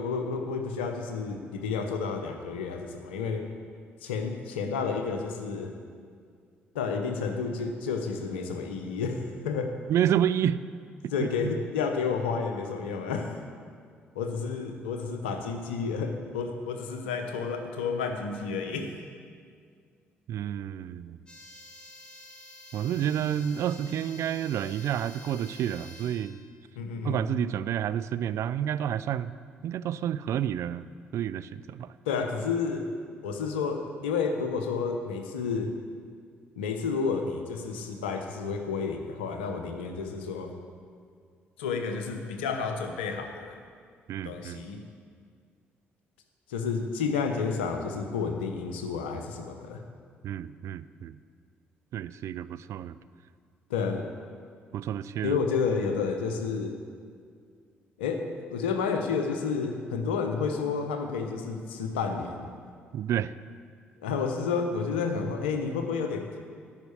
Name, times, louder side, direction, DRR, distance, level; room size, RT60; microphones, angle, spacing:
voice 1, 0.0-3.5 4.0-5.7 6.7-9.8 11.1-13.4 14.1-18.9 26.8-27.3 32.1-32.9 33.2-35.7 36.6-40.5 41.6-43.6 44.2-44.8 46.5-49.8 53.7-54.1 55.2-56.8 58.0-62.5 64.0-66.4, left 5 dB, 80° left, 5 dB, 0.9 m, -30 dB
voice 2, 9.9-10.6 11.0-11.5 20.3-21.2 22.7-26.4 27.0-29.3 29.6-31.9 44.1-44.6 50.2-51.2 51.9-53.0 54.7-55.4 62.9-63.3, right 10 dB, 55° right, 15 dB, 0.4 m, -30 dB
sound 1, 21.3-26.4, left 1 dB, 15° left, 2.8 m, -49 dB
10.5 x 5.8 x 8.2 m, 2.1 s
hypercardioid pair, 45°, 6 cm